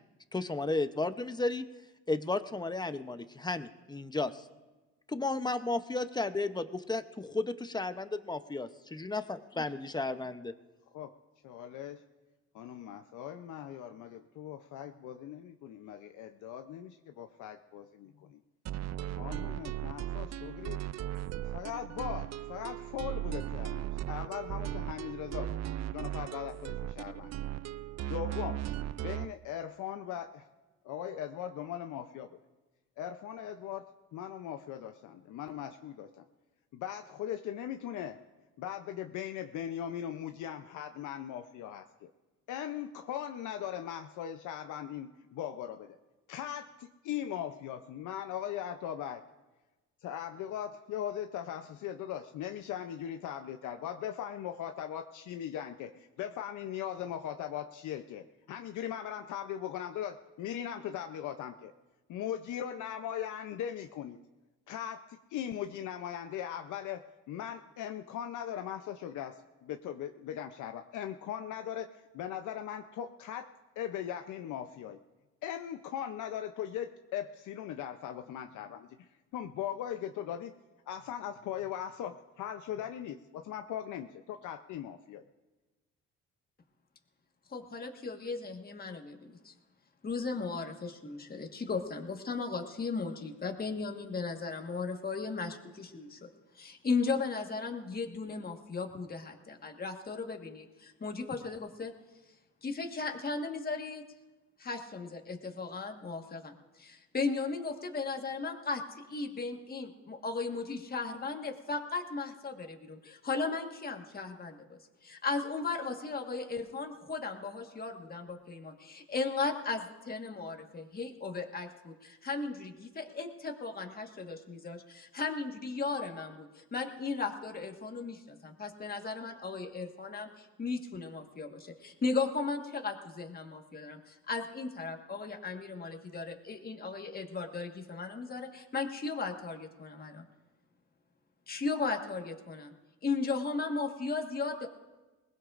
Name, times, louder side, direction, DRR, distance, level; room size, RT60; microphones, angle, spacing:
voice 1, 0.3-1.7 2.1-4.4 5.1-10.5, left 2 dB, 15° left, 11 dB, 0.7 m, -33 dB
voice 2, 11.4-12.0 12.5-18.4 19.1-20.8 21.4-25.6 25.9-27.3 28.0-28.6 29.0-30.4 30.8-32.3 33.0-33.8 34.1-36.3 36.7-38.2 38.6-42.1 42.5-46.0 46.3-49.2 50.0-61.7 62.1-64.2 64.7-71.9 72.1-75.0 75.4-80.5 80.9-85.2, left 10 dB, 80° left, 6 dB, 0.6 m, -39 dB
sound 1, 18.7-29.3, right 13 dB, 60° right, 0.5 m, -37 dB
voice 3, 87.5-89.5 90.0-101.9 102.6-104.0 104.6-140.2 141.5-142.7 143.0-144.7, left 4 dB, 30° left, 3 dB, 1.5 m, -36 dB
21.5 x 19.5 x 2.5 m, 1.2 s
cardioid pair, 90°, 30 cm